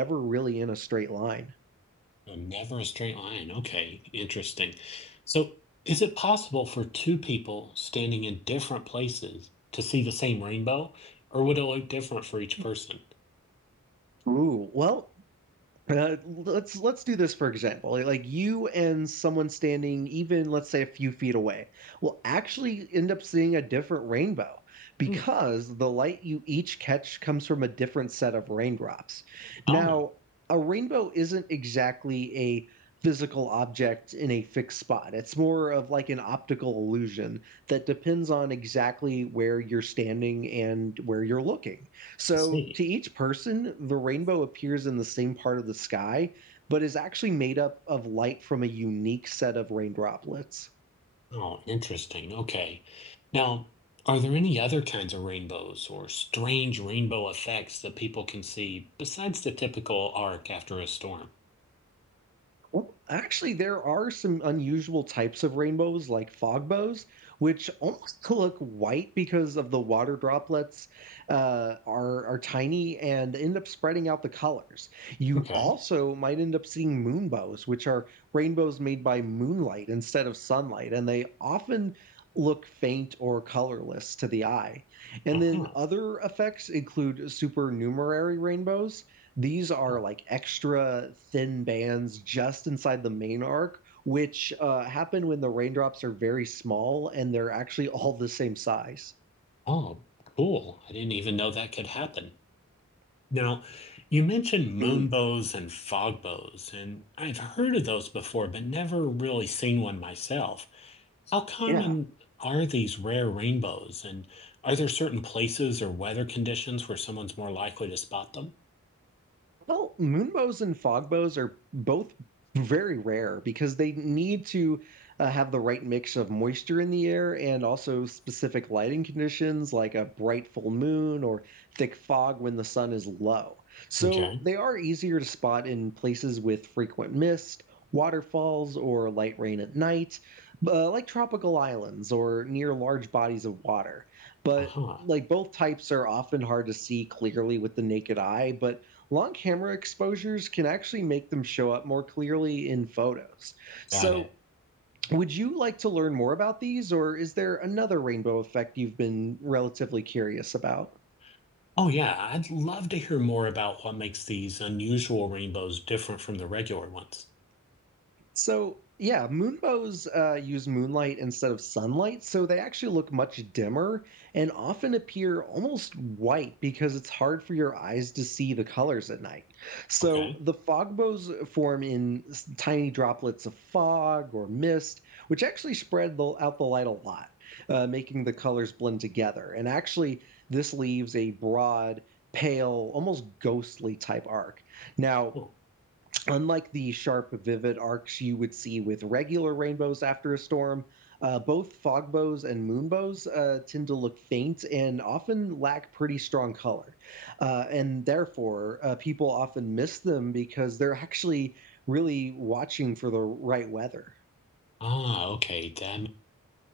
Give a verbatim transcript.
never really in a straight line. Oh, never a straight line. Okay, interesting. So, is it possible for two people standing in different places to see the same rainbow, or would it look different for each person? Ooh, well, uh, let's let's do this for example. Like like you and someone standing even let's say a few feet away will actually end up seeing a different rainbow Hmm. because the light you each catch comes from a different set of raindrops. Oh, Now, a rainbow isn't exactly a physical object in a fixed spot. It's more of like an optical illusion that depends on exactly where you're standing and where you're looking. I So, see. to each person, the rainbow appears in the same part of the sky, but is actually made up of light from a unique set of rain droplets. Oh, interesting. Okay. Now, are there any other kinds of rainbows or strange rainbow effects that people can see besides the typical arc after a storm? Well, actually, there are some unusual types of rainbows, like fog bows, which almost look white because of the water droplets uh, are are tiny and end up spreading out the colors. You Okay. also might end up seeing moonbows, which are rainbows made by moonlight instead of sunlight, and they often look faint or colorless to the eye. And then Uh-huh. other effects include supernumerary rainbows. These are like extra thin bands just inside the main arc, which uh, happen when the raindrops are very small and they're actually all the same size. Oh, cool. I didn't even know that could happen. Now, you mentioned moon Mm. bows and fog bows, and I've heard of those before, but never really seen one myself. How Yeah. common are these rare rainbows, and are there certain places or weather conditions where someone's more likely to spot them? Well, moonbows and fogbows are both very rare because they need to uh, have the right mix of moisture in the air and also specific lighting conditions like a bright full moon or thick fog when the sun is low. So Okay. they are easier to spot in places with frequent mist, waterfalls, or light rain at night, uh, like tropical islands or near large bodies of water. But Uh-huh. like both types are often hard to see clearly with the naked eye, but long camera exposures can actually make them show up more clearly in photos. Got So, it. would you like to learn more about these, or is there another rainbow effect you've been relatively curious about? Oh, yeah, I'd love to hear more about what makes these unusual rainbows different from the regular ones. So, yeah, moonbows uh, use moonlight instead of sunlight, so they actually look much dimmer and often appear almost white because it's hard for your eyes to see the colors at night. So, Okay. the fog bows form in s- tiny droplets of fog or mist, which actually spread the, out the light a lot, uh, making the colors blend together. And actually, this leaves a broad, pale, almost ghostly type arc. Now, Oh, unlike the sharp, vivid arcs you would see with regular rainbows after a storm, uh, both fog bows and moon bows uh, tend to look faint and often lack pretty strong color. Uh, and therefore, uh, people often miss them because they're actually really watching for the right weather. ah, okay. That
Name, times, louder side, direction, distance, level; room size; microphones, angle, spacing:
voice 1, 0.0-1.5 14.3-15.0 15.9-30.1 30.5-32.6 33.0-50.7 62.7-78.0 78.3-81.9 82.4-89.0 89.4-93.7 94.1-99.1 104.8-105.1 111.7-111.9 119.7-122.0 122.5-137.6 137.9-144.7 145.0-148.8 149.1-154.2 155.1-160.9 168.4-168.7 169.0-190.2 190.5-192.0 192.3-195.3 196.1-200.8 201.2-214.1, right 4 dB, 40° right, 0.5 m, -28 dB
voice 2, 2.3-5.5 5.9-9.5 9.7-13.0 25.1-25.2 29.7-30.0 42.4-42.7 51.3-53.6 54.0-61.3 75.3-75.7 85.3-85.7 89.9-90.0 99.7-100.0 100.4-102.3 103.3-111.0 111.3-112.1 112.4-118.5 134.0-134.4 144.6-144.9 153.9-154.3 161.8-167.2 180.1-180.3 195.3-195.5 214.8-216.1, left 3 dB, 30° left, 0.7 m, -30 dB
10.5 x 3.8 x 5.8 m
head